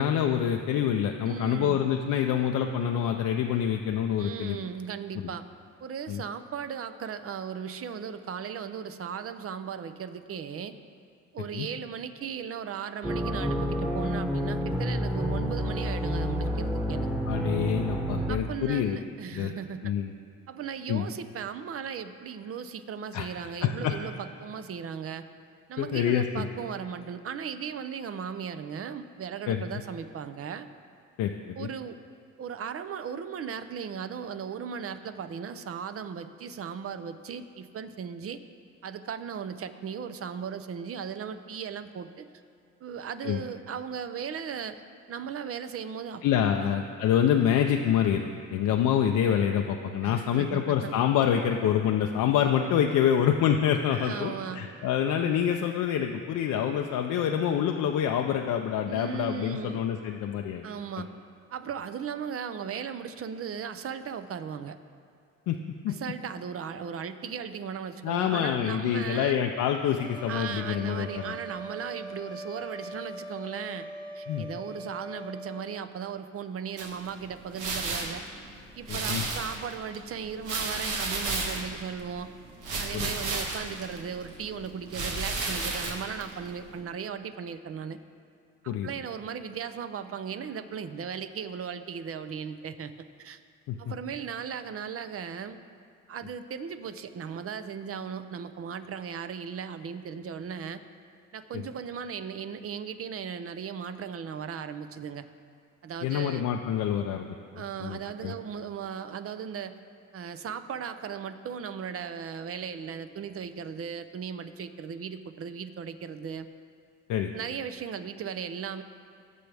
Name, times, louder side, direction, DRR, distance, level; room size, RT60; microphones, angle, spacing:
voice 1, 0.0-4.6 5.1-5.3 6.1-6.2 11.5-11.7 17.3-19.0 19.3-20.1 20.9-21.0 23.1-23.3 23.6-23.9 25.8-26.5 29.5-29.8 31.2-31.7 43.2-43.4 46.2-48.2 48.5-60.6 61.0-61.1 65.5-65.6 65.8-65.9 68.0-71.3 74.3-74.4 78.9-79.2 82.9-83.1 88.7-88.9 93.7-93.8 106.0-107.3 107.8-108.3 117.1-117.3, left 9 dB, 80° left, 3 dB, 0.6 m, -26 dB
voice 2, 1.3-1.8 4.2-5.5 5.8-10.7 11.3-17.1 18.3-19.9 20.5-25.2 25.7-30.7 31.6-32.0 32.4-38.4 38.8-42.3 42.8-44.8 45.1-46.2 46.6-46.7 50.0-50.9 53.9-54.6 58.8-59.8 60.6-61.1 61.5-64.8 65.9-69.4 70.3-73.9 74.1-78.2 78.8-82.3 82.8-88.0 88.6-92.9 93.2-93.4 93.8-95.6 96.1-100.8 101.3-105.2 105.8-106.4 107.6-109.7 110.1-116.5 117.3-118.8, right 7 dB, 50° right, 11 dB, 0.6 m, -37 dB
sound 1, 13.0-18.3, equal, 5° right, 1.2 m, -29 dB
sound 2, 69.8-75.8, right 2 dB, 30° right, 1.3 m, -41 dB
sound 3, 76.8-86.8, right 3 dB, 85° right, 1.5 m, -34 dB
17.5 x 6.8 x 3.4 m, 2.3 s
cardioid pair, 90°, 30 cm